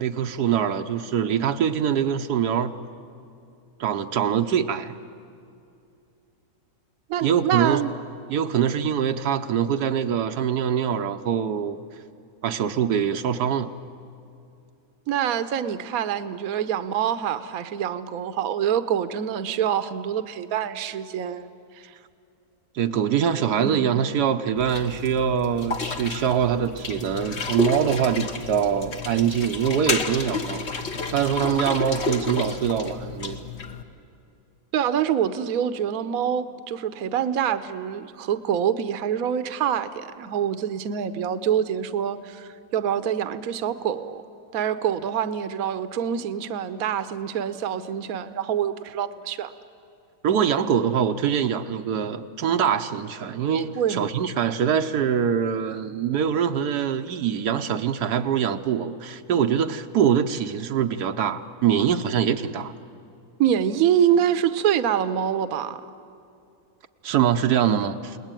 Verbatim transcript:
那棵树那儿了，就是离它最近的那根树苗长得长得最矮，那也有可能，那也有可能是因为它可能会在那个上面尿尿，然后把小树给烧伤了。那在你看来，你觉得养猫好还是养狗好？我觉得狗真的需要很多的陪伴时间。对，狗就像小孩子一样，它需要陪伴，需要去消耗它的体能。猫的话就比较安静，因为我有朋友养猫，他说他们家猫可以从早睡到晚那种。对啊，但是我自己又觉得猫就是陪伴价值和狗比还是稍微差一点。然后我自己现在也比较纠结，说要不要再养一只小狗。但是狗的话，你也知道有中型犬、大型犬、小型犬，然后我又不知道怎么选。如果养狗的话，我推荐养一个中大型犬，因为小对，型犬实在是没有任何的意义。养小型犬还不如养布偶，因为我觉得布偶的体型是不是比较大，缅因好像也挺大，缅因应该是最大的猫了吧？是吗？是这样的吗？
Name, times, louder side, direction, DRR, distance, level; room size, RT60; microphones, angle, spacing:
voice 1, 0.0-2.7 3.8-4.9 7.2-7.8 8.3-11.8 12.4-13.7 22.7-30.9 31.1-33.4 50.2-62.7 67.0-68.2, right 8 dB, 85° right, 7 dB, 1.4 m, -24 dB
voice 2, 7.1-7.9 15.1-21.5 21.7-22.0 23.6-24.1 34.7-44.2 44.5-49.5 53.8-54.1 63.4-65.8, right 9 dB, 65° right, 12 dB, 1.3 m, -25 dB
sound 1, 24.6-33.8, left 4 dB, 45° left, 1.5 m, -31 dB
29.5 x 19.5 x 9.1 m, 2.6 s
omnidirectional pair, 1.7 m